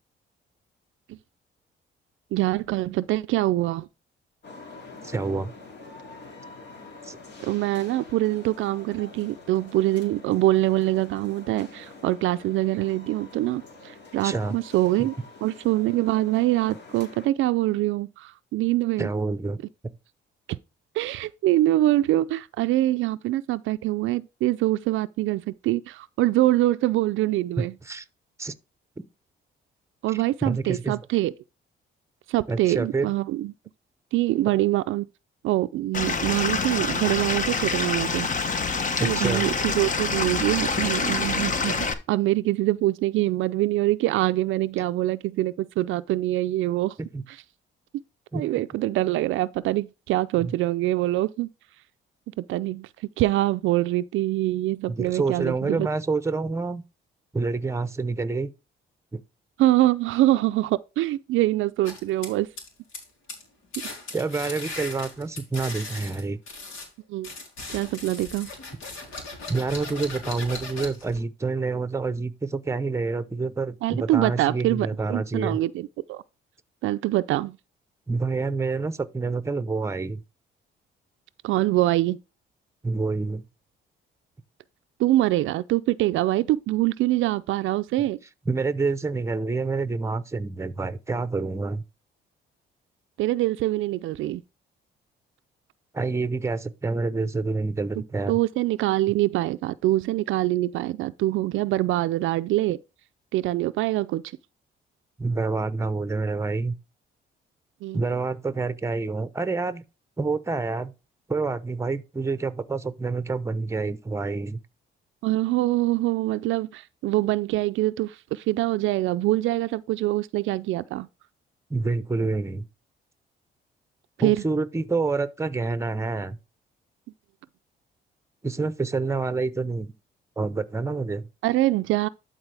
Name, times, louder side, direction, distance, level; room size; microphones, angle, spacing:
voice 1, 2.3-3.9 7.4-15.1 15.4-19.1 20.5-20.6 21.0-27.7 30.0-31.3 32.3-33.5 34.1-35.1 35.4-38.3 38.5-38.7 39.0-46.9 48.3-51.5 52.4-52.9 53.2-55.9 59.6-62.5 67.1-67.3 67.7-68.5 73.8-76.2 76.8-77.6 81.4-82.2 85.0-88.2 93.2-94.4 98.3-102.8 103.3-104.2 107.8-108.0 115.2-121.1 124.2-124.4 131.4-132.1, right 16 dB, 80° right, 0.4 m, -24 dB
sound 1, 4.4-17.3, left 3 dB, 60° left, 2.2 m, -46 dB
voice 2, 5.0-5.5 7.0-7.2 14.2-14.5 15.0-15.1 19.0-19.6 27.6-28.0 28.4-28.5 30.4-30.9 32.5-33.1 39.0-39.5 47.0-47.2 48.3-48.4 50.4-50.5 55.0-56.8 57.3-58.5 59.1-59.2 64.1-66.4 69.5-75.6 78.1-80.2 82.8-83.4 88.5-91.8 95.9-98.4 105.2-106.7 107.9-109.8 110.2-110.9 111.3-114.6 121.7-122.6 124.2-126.4 128.4-129.9 130.4-131.3, right 3 dB, 15° right, 0.7 m, -27 dB
Stream / Liquid, 35.9-41.9, left 4 dB, 40° left, 1.0 m, -26 dB
sound 2, 61.9-63.0 63.3-63.5 63.7-66.9 67.2-71.2, left 3 dB, 85° left, 2.8 m, -38 dB
12.0 x 4.2 x 3.3 m
cardioid pair, 90°, 20 cm